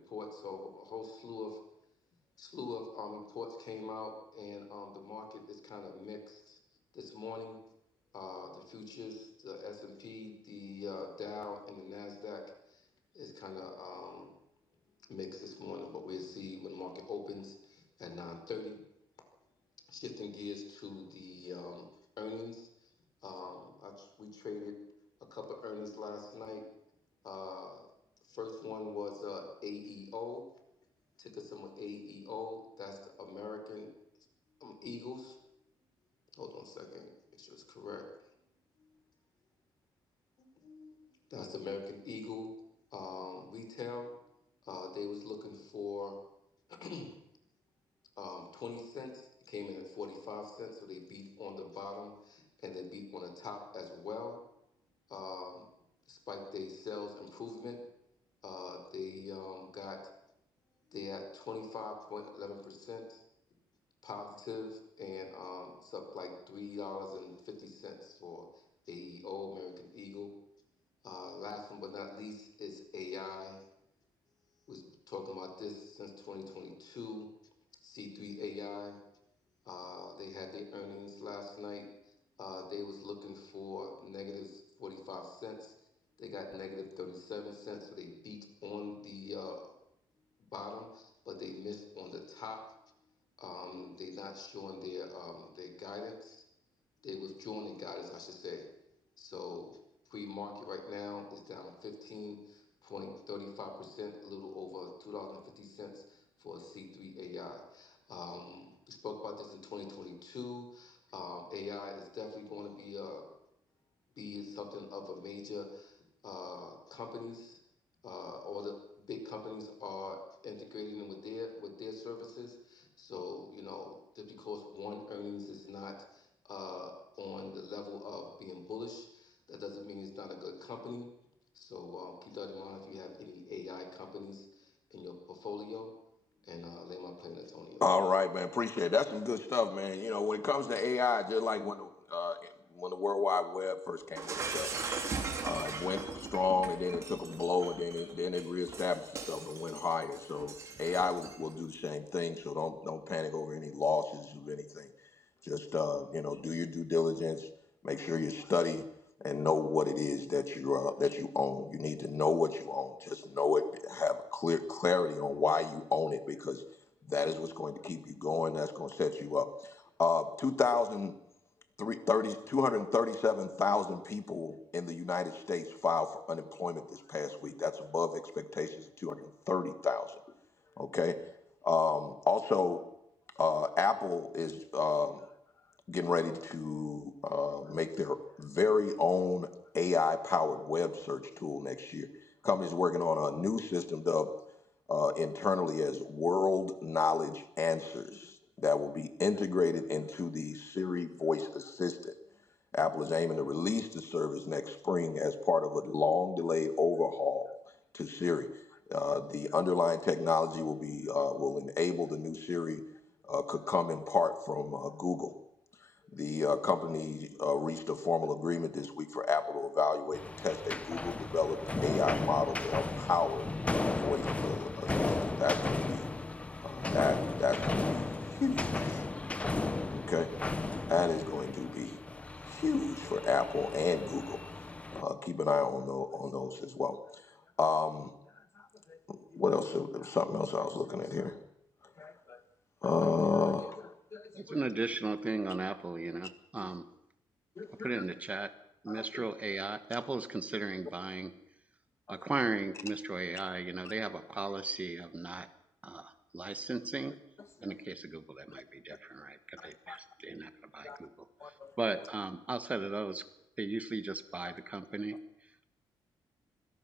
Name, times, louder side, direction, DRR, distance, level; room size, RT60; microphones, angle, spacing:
voice 1, 0.0-1.6 2.4-6.6 6.9-7.6 8.1-12.9 13.1-14.3 15.1-18.8 19.9-21.9 22.2-22.9 23.2-24.7 25.3-26.7 27.2-27.9 28.2-30.5 31.2-33.9 34.6-35.4 36.4-38.0 38.8-39.0 40.4-41.0 41.3-42.5 42.9-44.1 44.6-46.2 46.7-47.1 48.2-54.4 55.1-55.7 56.1-57.8 58.4-60.0 60.9-63.2 64.0-70.3 71.0-73.6 74.7-77.3 77.8-79.0 79.6-85.7 86.2-89.7 90.4-92.6 93.4-96.4 97.0-98.7 99.2-99.8 100.0-113.2 114.2-116.0 116.2-117.6 118.0-131.1 131.5-135.9 136.4-137.8, left 4 dB, 55° left, 6 dB, 5.0 m, -44 dB
voice 2, 137.8-144.7 145.4-150.5 150.8-154.9 155.4-157.5 157.8-158.9 159.2-166.6 167.1-171.1 171.8-180.2 180.8-181.2 181.6-182.8 183.4-185.2 185.9-192.1 192.4-194.3 194.9-202.1 202.7-207.5 207.9-208.5 208.9-212.8 213.3-215.3 216.1-223.4 223.9-226.0 226.6-229.0 229.8-230.6 230.9-234.7 235.0-237.3 237.6-238.1 238.9-241.4 242.0-242.4 242.8-244.4 246.6-246.7 247.6-247.9 248.9-249.2 252.1-252.2 259.6-260.0 260.8-261.0 261.4-261.7 264.5-264.6, left 4 dB, 30° left, 9 dB, 1.7 m, -32 dB
Shatter, 144.2-151.5, right 4 dB, 35° right, 3.6 m, -40 dB
sound 1, 220.1-235.0, left 3 dB, 15° left, 0.7 m, -35 dB
voice 3, 244.3-246.9 247.8-248.5 248.8-251.3 252.1-255.5 255.8-257.2 257.6-263.3 263.6-265.7, right 2 dB, 15° right, 10 dB, 1.3 m, -37 dB
26.5 x 17.0 x 6.1 m, 0.80 s
cardioid pair, 150°, 9 cm